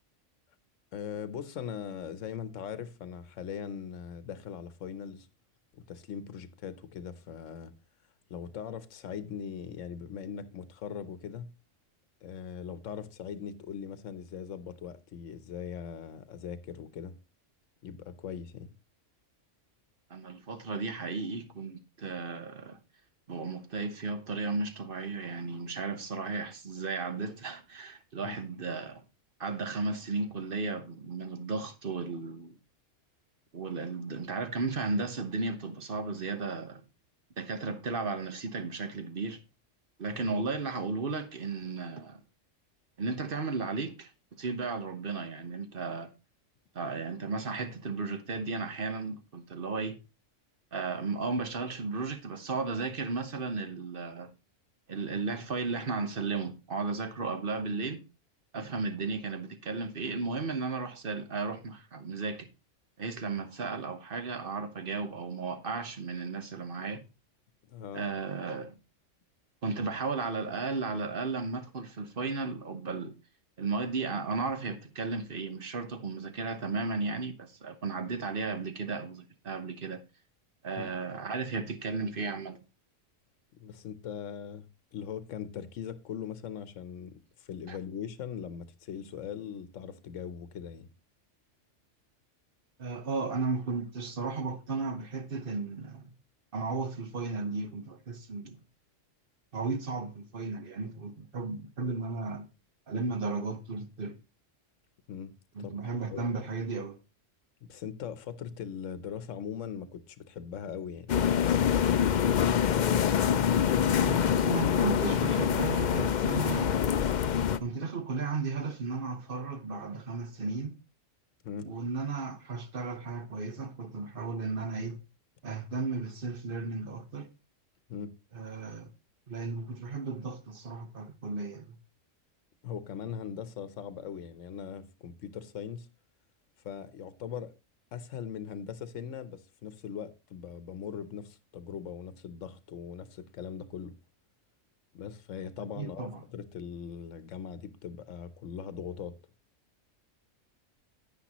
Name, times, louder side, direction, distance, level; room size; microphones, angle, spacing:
voice 1, 0.9-5.3 5.7-7.7 8.3-11.5 12.2-17.1 17.8-18.7 28.2-28.4 40.1-40.2 67.7-68.1 80.8-80.9 83.5-84.7 84.9-90.9 105.1-105.3 105.6-105.7 106.1-106.2 107.6-111.2 111.5-112.1 121.4-121.7 127.9-128.1 132.6-135.9 136.6-137.5 137.9-143.9 144.9-149.2, left 8 dB, 85° left, 1.1 m, -40 dB
voice 2, 20.1-22.8 23.3-29.0 29.4-32.6 33.5-36.8 37.4-39.4 40.0-42.2 43.0-46.1 46.7-50.0 50.7-54.3 54.9-58.0 58.5-62.5 63.0-67.0 67.9-68.8 69.6-73.1 73.6-80.0 80.6-82.6 87.7-87.8 92.8-96.1 96.5-98.6 99.5-102.5 102.9-104.2 105.5-107.0 113.9-116.8 117.6-120.8 121.6-125.0 125.4-127.3 128.3-128.9 129.3-131.8 145.8-146.2, right 4 dB, 50° right, 1.3 m, -34 dB
sound 1, 111.1-117.6, left 8 dB, 55° left, 0.5 m, -25 dB
10.0 x 9.1 x 2.9 m
omnidirectional pair, 1.3 m